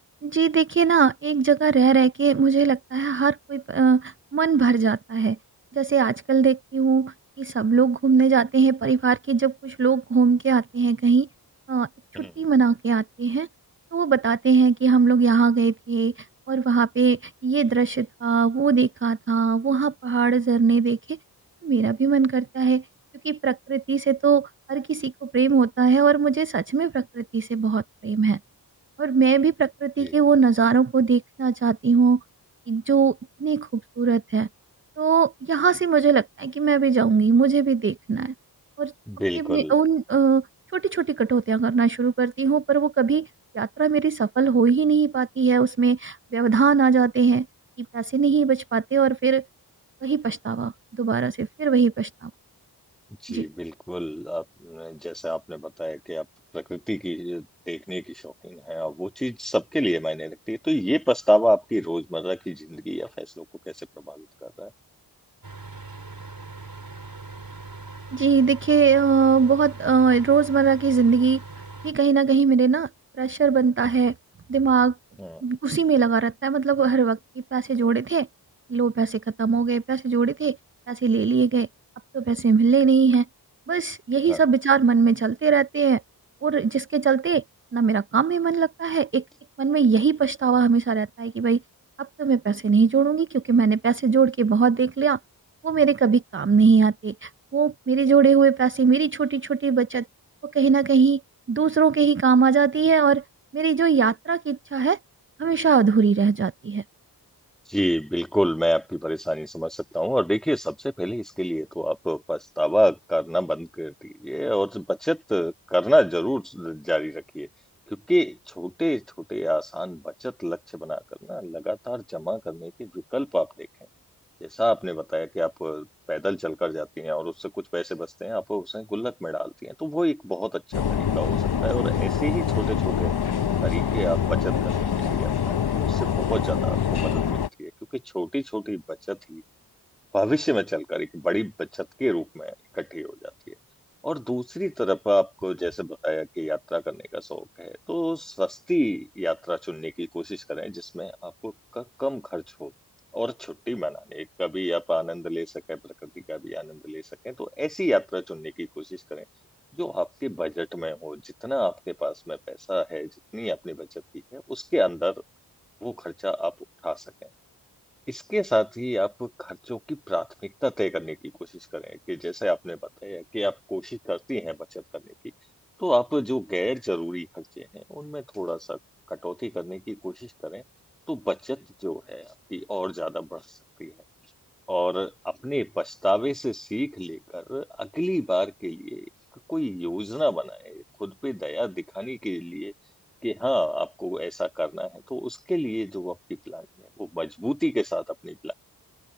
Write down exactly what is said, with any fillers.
जी देखिए ना, एक जगह रह रह के मुझे लगता है हर कोई अ, मन भर जाता है। जैसे आजकल देखती हूँ कि सब लोग घूमने जाते हैं, परिवार के जब कुछ लोग घूम के आते हैं कहीं, अ, एक हुँ, छुट्टी मना के आते हैं, तो वो बताते हैं कि हम लोग यहाँ गए थे और वहाँ पे ये दृश्य था, वो देखा था, वहाँ पहाड़, झरने देखे। तो मेरा भी मन करता है, क्योंकि प्रकृति से तो हर किसी को प्रेम होता है और मुझे सच में प्रकृति से बहुत प्रेम है। और मैं भी प्रकृति जी। के वो नज़ारों को देखना चाहती हूँ कि जो इतने खूबसूरत है। तो यहाँ से मुझे लगता है कि मैं भी जाऊँगी, मुझे भी देखना है। और अपने-अपने बिल्कुल। उन अ, छोटी-छोटी कटौतियाँ करना शुरू करती हूँ, पर वो कभी यात्रा मेरी सफल हो ही नहीं पाती है, उसमें व्यवधान आ जाते हैं कि पैसे नहीं बच पाते और फिर वही पछतावा, दोबारा से फिर वही पछतावा। जी, जी। बिल्कुल, आपने जैसे आपने बताया कि आप प्रकृति की देखने की शौकीन हैं और वो चीज़ सबके लिए मायने रखती है। तो ये पछतावा आपकी रोज़मर्रा की ज़िंदगी या फैसलों को कैसे प्रभावित कर रहा है? जी, देखिए अ, बहुत अ, रोज़मर्रा की ज़िंदगी भी कहीं न कहीं मेरे ना प्रेशर बनता है, दिमाग हुँ, उसी में लगा रहता है, मतलब हर वक़्त कि पैसे जोड़े थे, लो पैसे ख़त्म हो गए, पैसे जोड़े थे, पैसे ले लिए गए, अब तो पैसे मिलने नहीं हैं। बस यही हाँ, सब विचार मन में चलते रहते हैं और जिसके चलते ना मेरा काम में मन लगता है, एक एक मन में यही पछतावा हमेशा रहता है कि भई अब तो मैं पैसे नहीं जोड़ूँगी, क्योंकि मैंने पैसे जोड़ के बहुत देख लिया, वो मेरे कभी काम नहीं आते। वो मेरे जोड़े हुए पैसे, मेरी छोटी-छोटी बचत, वो कहीं न कहीं दूसरों के ही काम आ जाती है और मेरी जो यात्रा की इच्छा है, हमेशा अधूरी रह जाती है। जी, बिल्कुल, मैं आपकी परेशानी समझ सकता हूँ और देखिए सबसे पहले इसके लिए तो आप पछतावा करना बंद कर दीजिए और बचत करना ज़रूर स जारी रखिए। क्योंकि छोटे-छोटे आसान बचत लक्ष्य बनाकर ना लगातार जमा करने के विकल्प आप देखें। जैसा आपने बताया कि आप पैदल चलकर जाती हैं और उससे कुछ पैसे बचते हैं, आप उसे गुल्लक में डालती हैं, तो वो एक बहुत अच्छा तरीका हो सकता है और ऐसे ही छोटे-छोटे तरीके आप बचत करने के लिए अपनाएँ, तो उससे बहुत ज़्यादा आपको मदद मिलती है। क्योंकि छोटी-छोटी बचत ही भविष्य में चलकर एक बड़ी बचत के रूप में इकट्ठी हो जाती है। और दूसरी तरफ आपको जैसे बताया कि यात्रा करने का शौक है, तो सस्ती यात्रा चुनने की कोशिश करें जिसमें आपको क कम खर्च हो और छुट्टी मनाने का भी आप आनंद ले सकें, प्रकृति का भी आनंद ले सकें। तो ऐसी यात्रा चुनने की कोशिश करें, जो आपके बजट में हो, जितना आपके पास में पैसा है, जितनी आपने बचत की है, उसके अंदर वो खर्चा आप उठा सकें। इसके साथ ही आप खर्चों की प्राथमिकता तय करने की कोशिश करें कि जैसे आपने बताया कि आप कोशिश करती हैं बचत करने की, तो आप जो गैर ज़रूरी खर्चे हैं, उनमें थोड़ा-सा कटौती करने की कोशिश करें, तो बचत जो है आपकी और ज़्यादा बढ़ सकती है। और अपने पछतावे से सीख लेकर अगली बार के लिए कोई योजना बनाएँ, खुद पे दया दिखाने के लिए कि हाँ, आपको ऐसा करना है, तो उसके लिए जो आपकी प्लानिंग है, वो मजबूती के साथ अपनी प्लानिंग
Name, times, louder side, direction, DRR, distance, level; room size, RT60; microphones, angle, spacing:
voice 1, 0.2-5.4 5.7-11.3 11.7-13.5 13.9-21.2 21.6-22.9 23.2-28.4 29.0-32.2 32.7-34.5 35.0-38.3 38.8-38.9 39.3-40.5 40.7-43.3 43.5-47.5 47.8-49.5 50.0-52.3 53.3-53.5 68.1-71.4 71.8-72.9 73.2-74.1 74.5-74.9 75.4-77.2 77.5-78.3 78.7-80.6 80.9-81.7 82.1-83.3 83.7-86.0 86.4-87.4 87.7-89.2 89.6-91.6 92.0-95.2 95.6-100.1 100.4-101.2 101.5-103.2 103.5-105.0 105.4-106.8, right 6 dB, 30° right, 0.5 m, -20 dB
voice 2, 12.1-12.5 30.0-30.1 39.1-39.7 53.2-56.2 56.5-64.7 75.2-75.4 84.3-84.4 107.7-117.5 117.9-119.0 119.3-123.7 124.4-133.1 133.6-139.4 140.1-143.5 144.0-152.7 153.1-159.2 159.7-163.9 164.3-165.2 165.8-166.5 166.8-167.0 168.1-171.2 171.7-175.0 175.8-178.8 179.1-180.6 181.1-183.4 183.8-183.9 184.7-189.1 189.5-192.7 193.2-196.2 196.5-196.7 197.0-198.5, equal, ahead, 1.5 m, -28 dB
sound 1, 65.4-71.9, right 3 dB, 55° right, 4.3 m, -40 dB
sound 2, 130.7-137.5, left 8 dB, 65° left, 0.8 m, -24 dB
open air
wide cardioid pair, 45°, 41 cm